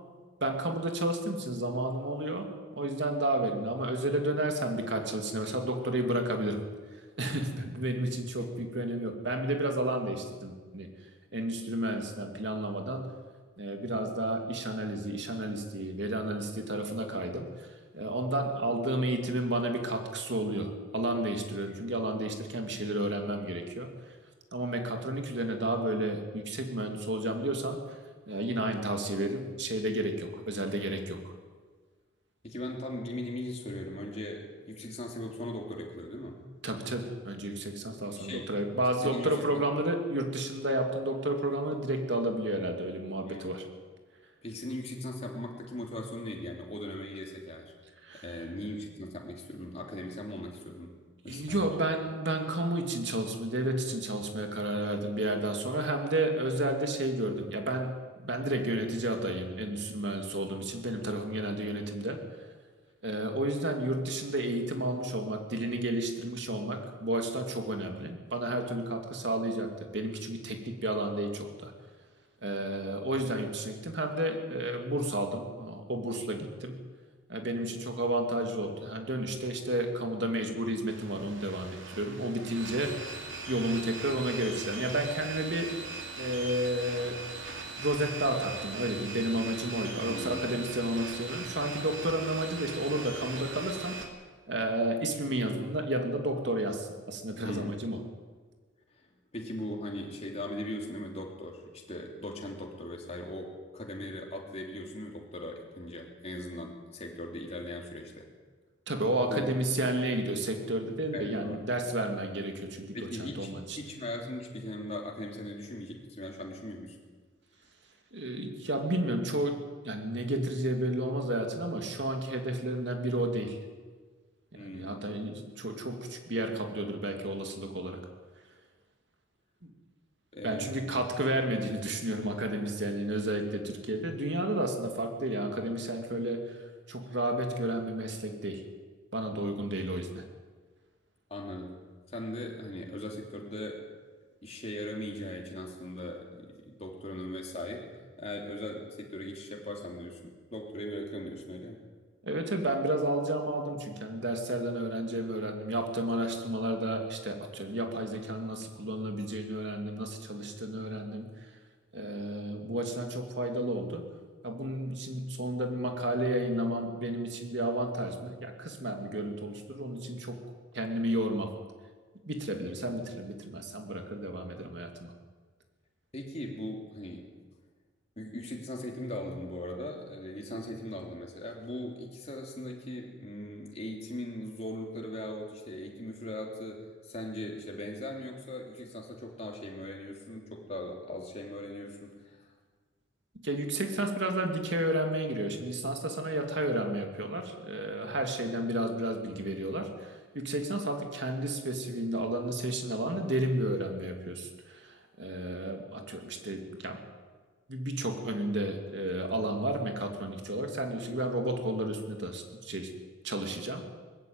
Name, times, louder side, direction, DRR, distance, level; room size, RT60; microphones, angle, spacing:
voice 1, 0.4-6.6 7.2-10.9 11.3-13.1 13.6-23.9 24.5-28.0 28.3-31.3 36.6-43.6 48.0-48.4 51.3-57.9 58.2-62.2 63.0-71.7 72.4-76.8 77.3-85.7 86.2-87.2 87.8-94.0 94.5-98.0 108.9-113.8 118.1-123.6 124.6-128.0 129.6-129.7 130.4-136.6 136.9-138.6 139.1-140.2 152.2-161.3 161.9-164.0 164.4-170.4 170.7-171.5 172.3-175.1 180.7-180.8 193.3-207.0 207.7-212.9 213.2-213.8, right 1 dB, 60° right, 5 dB, 2.7 m, -32 dB
voice 2, 32.4-36.4 38.2-38.5 39.0-39.3 43.2-43.5 44.4-47.7 48.1-50.9 51.2-51.7 90.1-90.6 97.4-97.8 98.9-101.6 101.9-108.3 109.3-109.5 111.1-111.6 112.9-117.0 124.6-125.1 130.3-131.1 141.3-143.8 144.4-147.9 148.2-151.8 176.1-177.3 178.2-192.5, left 1 dB, 35° left, 1 dB, 3.2 m, -39 dB
sound 1, 80.9-94.1, right 4 dB, 80° right, 2.8 m, -40 dB
20.0 x 15.0 x 9.2 m, 1.4 s
head